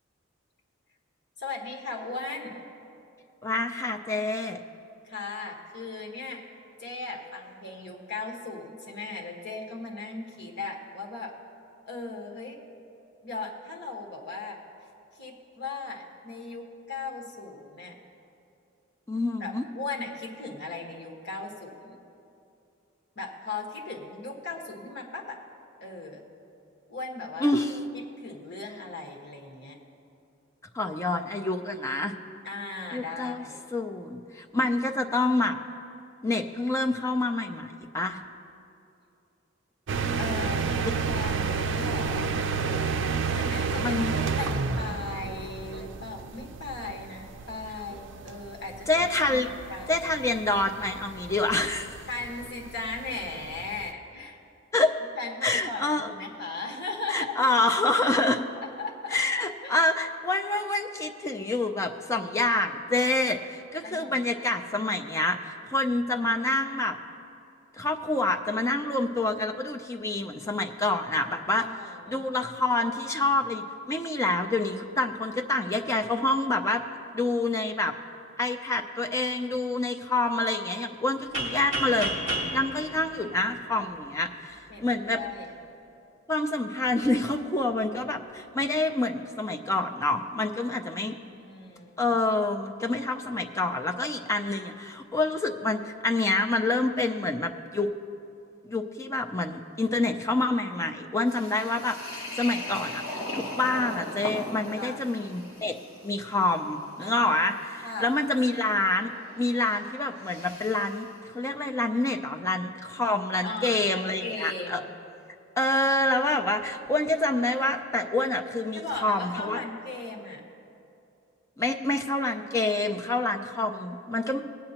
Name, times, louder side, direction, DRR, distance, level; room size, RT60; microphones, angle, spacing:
voice 1, 1.4-2.6 5.0-6.4 6.8-11.3 11.9-12.6 13.2-14.6 15.2-18.0 19.4-22.0 23.1-25.4 25.8-26.2 26.9-27.8 28.2-29.8 32.4-33.6 40.2-42.3 43.3-50.1 52.1-54.4 55.1-57.3 58.8-59.2 59.6-59.7 63.8-64.3 71.6-72.3 84.7-85.5 90.7-92.1 104.8-105.0 107.0-107.3 107.8-108.2 113.4-114.9 118.7-120.4, left 3 dB, 55° left, -1 dB, 1.4 m, -37 dB
voice 2, 3.4-4.6 19.1-19.6 27.4-27.8 30.7-32.1 32.9-33.4 33.7-35.6 36.2-38.2 43.8-44.2 48.9-49.5 49.9-51.9 54.7-55.0 55.4-56.1 57.1-58.4 59.1-67.0 67.8-71.7 72.1-76.8 77.1-77.9 78.4-82.1 82.4-85.2 86.3-91.1 92.0-97.9 98.6-105.8 106.0-109.1 109.4-111.1 111.3-114.8 115.6-119.6 121.6-124.4, left 2 dB, 15° left, 5 dB, 0.5 m, -27 dB
sound 1, 39.9-53.9, right 5 dB, 65° right, 0.5 m, -31 dB
sound 2, 81.3-84.1, right 1 dB, 30° right, 2.3 m, -32 dB
sound 3, 101.3-111.1, left 1 dB, 30° left, 2.4 m, -40 dB
19.5 x 8.8 x 2.9 m, 2.6 s
head